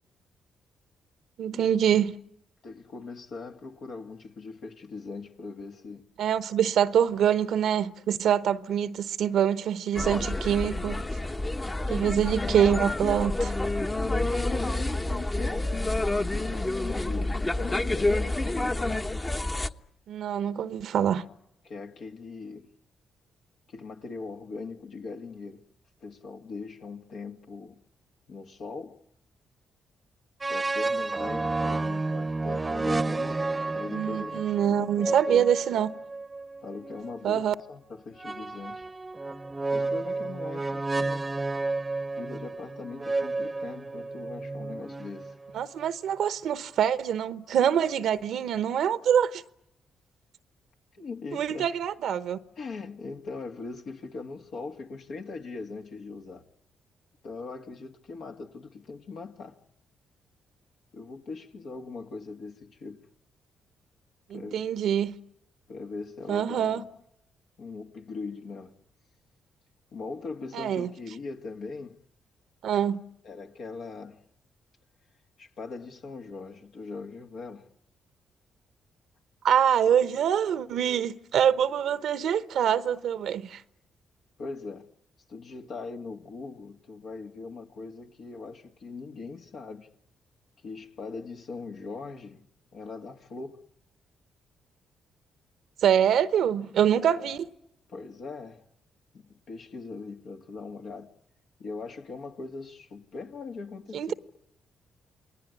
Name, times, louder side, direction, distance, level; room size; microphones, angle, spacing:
voice 1, 1.4-2.1 6.2-11.0 11.9-13.5 20.1-21.2 33.9-35.9 37.2-37.5 45.5-49.4 51.3-52.4 64.3-65.2 66.3-66.8 70.5-70.9 72.6-73.0 79.4-83.6 95.8-97.4 103.9-104.1, right 9 dB, 70° right, 1.0 m, -25 dB
voice 2, 2.6-6.0 11.9-12.6 14.1-15.7 16.4-19.1 21.6-22.7 23.7-25.6 26.0-27.8 28.3-29.0 30.5-35.5 36.6-38.8 39.7-41.3 42.1-45.4 50.9-51.7 52.6-56.4 57.2-59.6 60.9-63.1 64.3-64.6 65.7-66.9 67.6-68.7 69.9-72.0 73.2-74.2 75.4-77.7 84.4-84.9 85.3-89.9 90.6-92.4 92.7-93.6 96.9-97.3 97.9-98.6 99.1-101.1 101.6-104.1, left 4 dB, 65° left, 2.4 m, -40 dB
sound 1, 9.9-19.7, left 2 dB, 25° left, 1.3 m, -28 dB
sound 2, 30.4-37.1 38.2-45.6, right 3 dB, 25° right, 1.0 m, -31 dB
29.0 x 20.0 x 9.8 m
hypercardioid pair, 45°, 0 cm